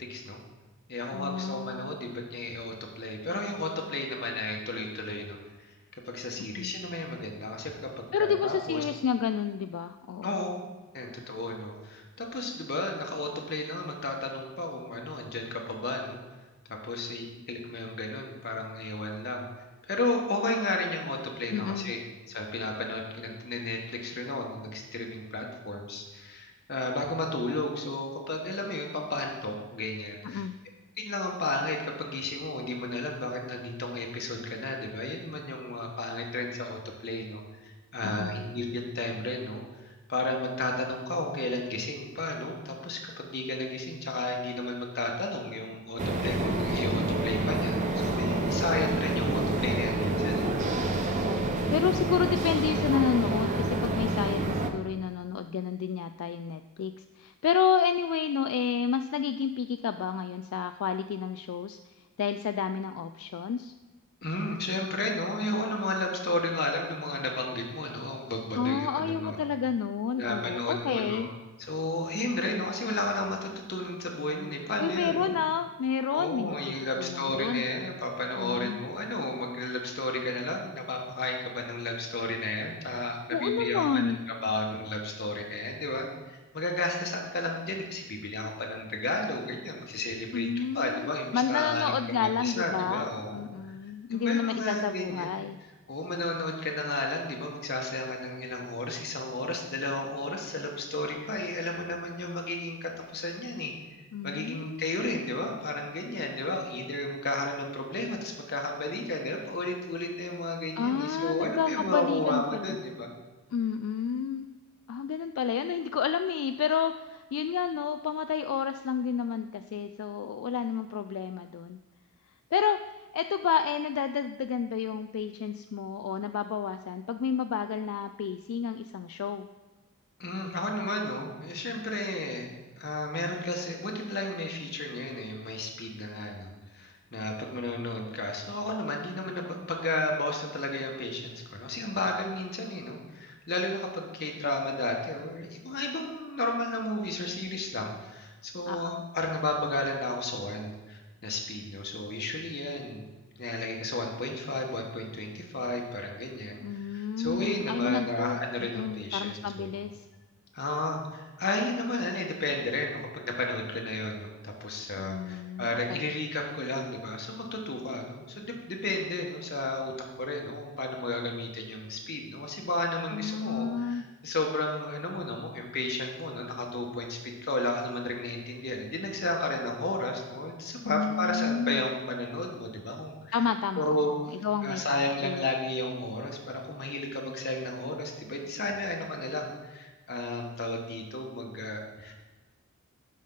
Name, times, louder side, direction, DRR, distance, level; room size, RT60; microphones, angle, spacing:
voice 1, 0.1-0.4 0.9-5.7 6.0-8.8 10.2-10.5 10.9-16.2 16.8-19.4 19.9-22.0 22.3-30.4 31.0-50.5 64.2-69.4 70.2-71.3 71.6-75.3 76.1-93.7 94.1-95.3 95.9-103.7 104.2-113.1 130.2-132.5 132.8-153.0 153.4-159.8 160.5-183.4 183.8-184.4 184.6-192.1, left 2 dB, 50° left, 2 dB, 1.3 m, -33 dB
voice 2, 1.1-1.9 6.6-6.7 8.1-10.4 21.5-21.9 30.2-30.6 38.0-38.4 51.7-56.9 57.2-61.8 62.2-63.7 68.5-71.3 74.8-77.6 78.4-78.8 83.3-84.2 90.3-95.6 104.1-104.9 110.8-112.8 113.5-114.5 114.9-121.8 122.5-129.5 148.7-149.0 156.6-160.0 165.0-166.1 173.1-174.0 180.8-181.8 183.3-185.5, left 8 dB, 75° left, 9 dB, 0.3 m, -30 dB
sound 1, 46.0-54.7, right 2 dB, 35° right, 0.7 m, -28 dB
11.5 x 5.4 x 3.9 m, 1.2 s
head